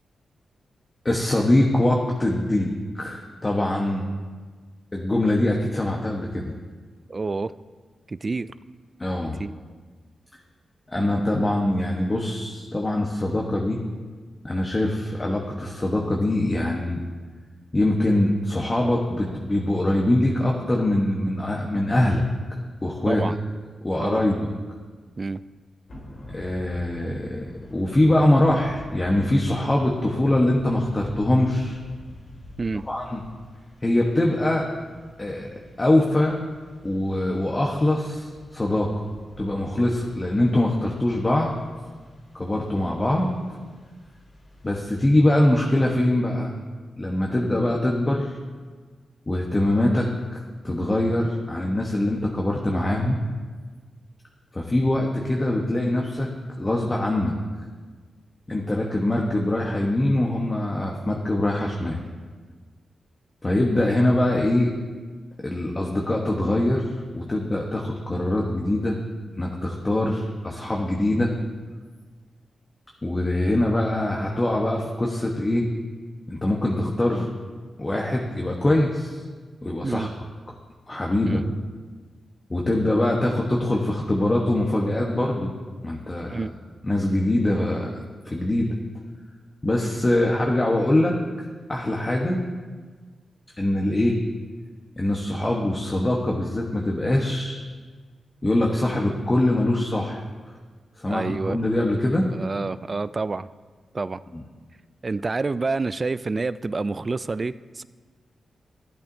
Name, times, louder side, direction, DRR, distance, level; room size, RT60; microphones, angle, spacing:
voice 1, 1.0-4.1 4.9-6.5 9.0-9.4 10.9-13.8 14.4-17.0 17.7-22.2 22.8-23.3 23.8-24.5 26.3-31.8 32.8-33.2 33.8-34.6 35.2-36.4 36.8-38.9 39.4-41.5 42.3-43.3 44.6-46.5 47.0-48.4 49.3-53.2 54.5-56.3 56.6-57.3 58.5-62.0 63.4-64.7 65.4-66.8 67.1-69.0 69.4-71.3 73.0-75.7 76.3-77.3 77.8-79.2 79.6-80.1 80.9-81.4 82.5-85.5 85.8-86.4 86.8-88.8 89.6-91.1 91.7-92.4 93.6-94.2 95.0-97.6 98.4-100.2 101.0-102.3 104.3-104.4, left 1 dB, 30° left, -1 dB, 1.1 m, -23 dB
voice 2, 7.1-7.5 8.1-8.5 9.4-9.6 11.0-11.1 23.0-23.4 24.0-24.2 25.2-25.4 32.6-32.8 79.8-80.1 81.3-81.5 86.3-86.5 101.1-101.6 102.3-103.5 103.9-104.2 105.0-107.8, right 3 dB, 40° right, 16 dB, 0.3 m, -28 dB
Thunder / Rain, 25.9-44.9, left 1 dB, 60° left, 2.3 m, -46 dB
14.0 x 8.6 x 2.7 m, 1.5 s
cardioid pair, 55°, 0 cm